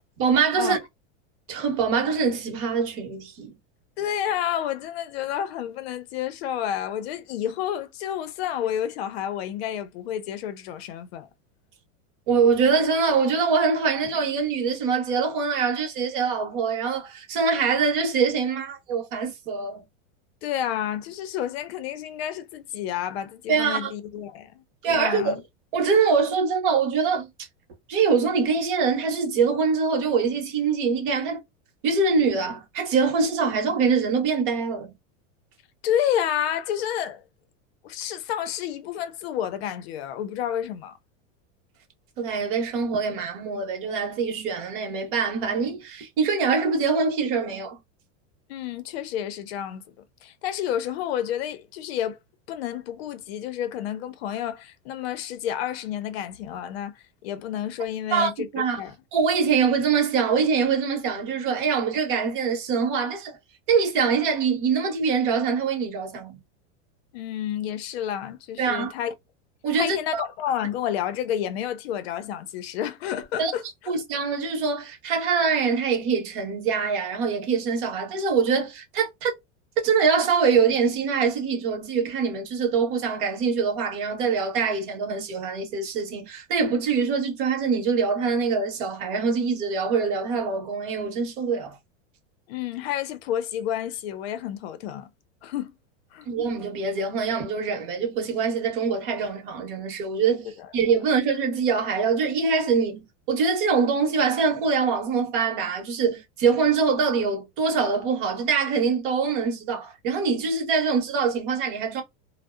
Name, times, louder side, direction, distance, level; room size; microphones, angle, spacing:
voice 1, 0.2-0.8 1.5-3.5 12.3-19.8 23.5-23.9 24.8-25.4 25.7-27.3 27.9-31.4 31.8-34.9 42.2-47.8 58.1-58.8 59.1-63.3 63.7-66.4 68.6-68.9 69.6-70.2 73.4-73.5 73.9-79.3 79.8-91.8 96.3-112.0, right 5 dB, 45° right, 0.9 m, -24 dB
voice 2, 4.0-11.3 20.4-25.4 35.8-37.2 37.8-41.0 48.5-49.8 50.2-52.2 52.5-58.5 58.8-58.9 67.1-69.1 69.7-73.6 92.5-95.1 95.4-95.7 96.1-96.3 100.6-100.7, left 10 dB, 55° left, 0.6 m, -30 dB
2.6 x 2.0 x 2.3 m
supercardioid pair, 175°, 37 cm